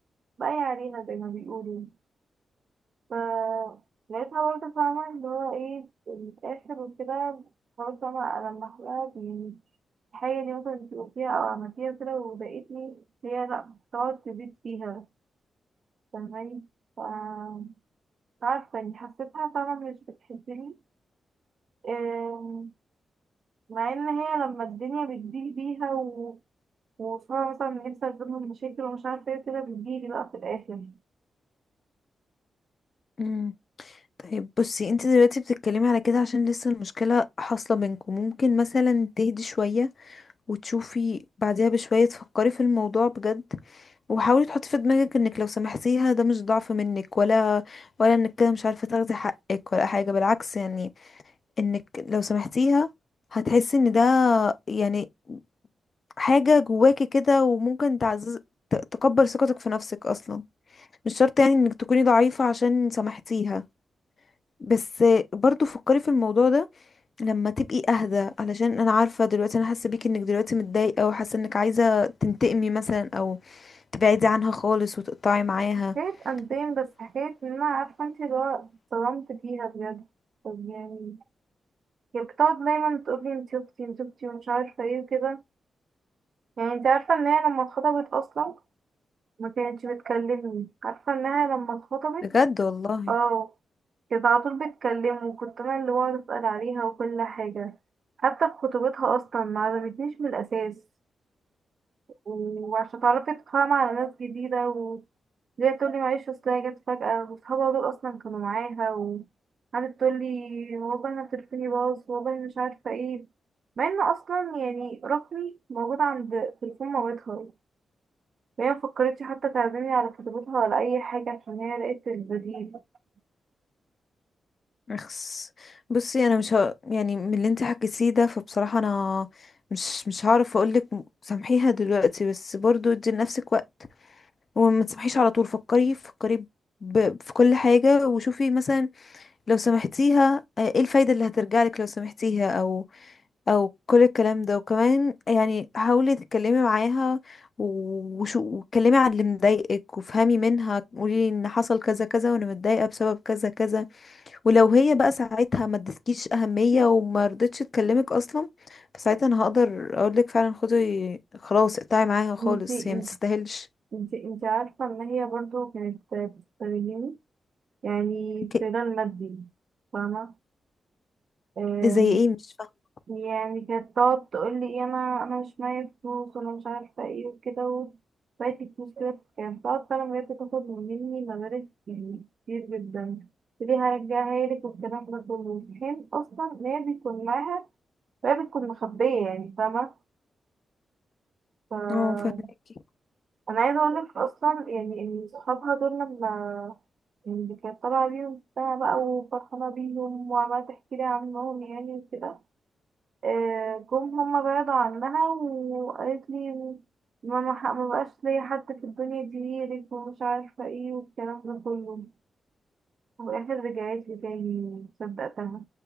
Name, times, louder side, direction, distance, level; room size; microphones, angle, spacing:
voice 1, 0.4-1.9 3.1-3.8 4.1-7.4 7.8-9.5 10.1-13.0 13.2-15.0 16.1-16.6 17.0-17.7 18.4-20.0 20.3-20.7 21.8-22.7 23.7-26.4 27.0-30.9 76.0-80.0 80.4-81.2 82.1-85.4 86.6-88.5 89.4-92.3 93.1-93.5 94.1-97.7 98.2-100.8 102.3-105.0 105.6-109.2 109.7-113.3 113.8-117.5 118.6-122.8 162.4-163.1 163.9-166.3 166.6-167.2 167.8-169.5 169.9-170.3 171.6-172.2 173.1-177.9 178.4-183.3 183.6-187.6 188.2-189.9 191.7-192.4 193.5-196.7 197.2-202.4 203.2-206.8 207.2-212.1 213.2-215.7, right 6 dB, 55° right, 0.4 m, -29 dB
voice 2, 33.2-33.5 33.8-33.9 34.2-40.2 40.5-43.4 44.1-50.9 51.6-52.9 53.3-55.4 56.2-58.4 58.7-60.4 61.0-63.6 64.6-66.7 67.2-76.0 92.2-93.1 124.9-129.3 129.7-133.6 134.6-136.5 136.8-138.9 139.1-142.8 143.5-154.1 154.4-161.2 161.4-163.7 171.8-172.4 191.9-192.3, left 4 dB, 40° left, 0.5 m, -23 dB
6.5 x 2.9 x 2.3 m
wide cardioid pair, 135°, 0 cm